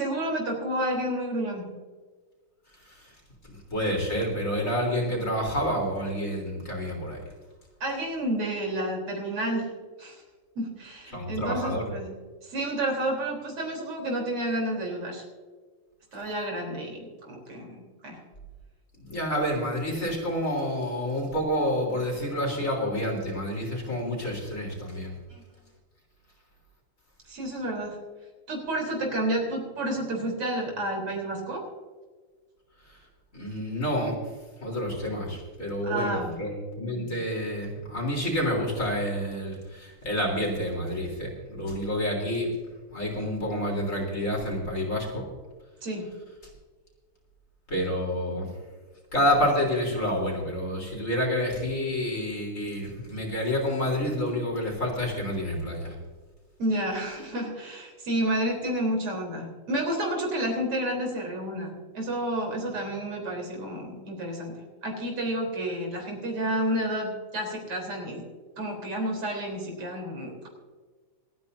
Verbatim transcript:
Seguro me tocó a alguien muy gruñón. Puede ser, pero ¿era alguien que trabajaba o alguien que había por ahí? Alguien de la terminal. O sea, un Entonces, trabajador. pues, sí, un trabajador, pero pues también supongo que no tenía ganas de ayudar. Estaba ya grande y como que, bueno. Ya, a ver, Madrid es como un poco, por decirlo así, agobiante. Madrid es como mucho estrés también. Sí, eso es verdad. ¿Tú por eso te cambiaste, tú por eso te fuiste al, al País Vasco? Mm, No, otros temas, pero bueno, Ah, realmente a mí sí que me gusta el, el ambiente de Madrid, ¿eh? Lo único que aquí hay como un poco más de tranquilidad en el País Vasco, sí. pero cada parte tiene su lado bueno, pero si tuviera que elegir, me quedaría con Madrid, lo único que le falta es que no tiene playa. Ya. Sí, Madrid tiene mucha onda. Me gusta mucho que la gente grande se reúna. Eso, eso también me parece como interesante. Aquí te digo que la gente ya a una edad ya se casan y como que ya no salen y se quedan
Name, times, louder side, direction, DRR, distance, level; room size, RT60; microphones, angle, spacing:
voice 1, 0.0-1.7 7.8-9.7 10.0-10.2 10.6-12.2 12.4-15.2 16.1-18.2 25.3-25.4 27.3-28.0 28.5-31.7 35.8-36.4 45.8-46.1 56.6-64.6 64.8-68.2 68.6-70.5, right 1 dB, 90° right, 1 dB, 4.8 m, -30 dB
voice 2, 3.7-7.2 11.1-11.8 19.0-25.1 33.3-34.1 34.6-41.3 41.6-42.5 42.9-45.2 47.7-48.4 49.1-55.9, equal, 35° left, -1 dB, 4.0 m, -28 dB
27.0 x 9.7 x 2.7 m, 1.4 s
omnidirectional pair, 2.4 m